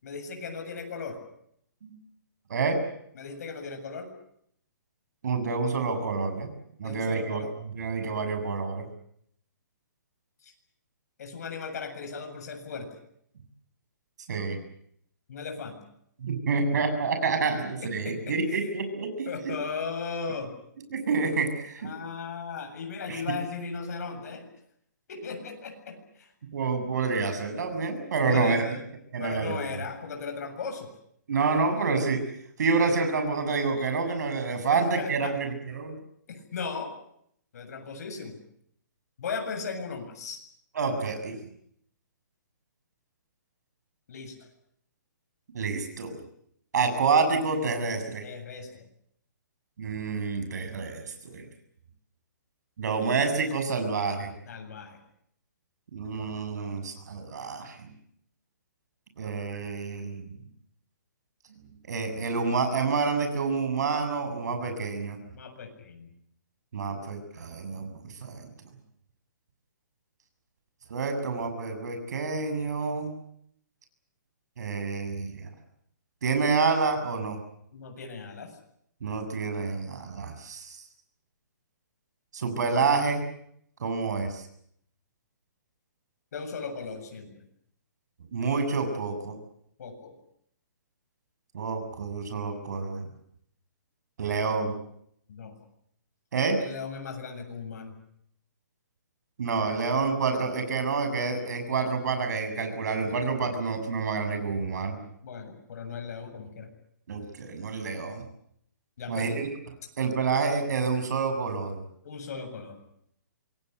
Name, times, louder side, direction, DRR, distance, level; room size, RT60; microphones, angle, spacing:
voice 1, 0.0-1.2 3.2-4.1 6.8-7.5 10.4-10.5 11.2-12.9 15.3-15.8 18.0-18.7 19.2-20.5 21.8-24.5 25.1-26.3 28.2-28.8 29.2-30.9 34.7-35.4 36.3-37.0 37.5-38.4 39.2-40.4 44.1-44.3 48.2-48.8 54.5-55.0 65.3-66.1 77.7-78.5 86.3-87.3 89.8-90.1 95.3-95.6 96.6-98.0 105.2-106.7 109.0-109.4 112.0-112.8, left 5 dB, 55° left, 5 dB, 7.6 m, -37 dB
voice 2, 5.2-6.5 6.8-8.9 14.3-14.6 16.2-19.6 20.9-21.9 23.1-23.2 26.5-28.6 29.1-29.8 31.3-32.2 32.6-36.0 40.7-41.4 45.5-46.2 46.7-48.2 49.8-51.5 52.8-54.3 55.9-57.9 59.2-60.3 61.5-61.6 61.8-65.2 66.7-68.5 70.9-73.1 74.6-75.5 76.2-77.4 79.0-80.8 82.3-83.2 83.8-84.5 88.3-89.3 91.5-93.1 94.2-94.8 96.3-96.6 99.4-105.0 107.1-108.2 109.1-109.5 110.0-111.8, right 4 dB, 60° right, 7 dB, 7.3 m, -28 dB
27.0 x 22.0 x 8.0 m, 0.70 s
hypercardioid pair, 165°, 10 cm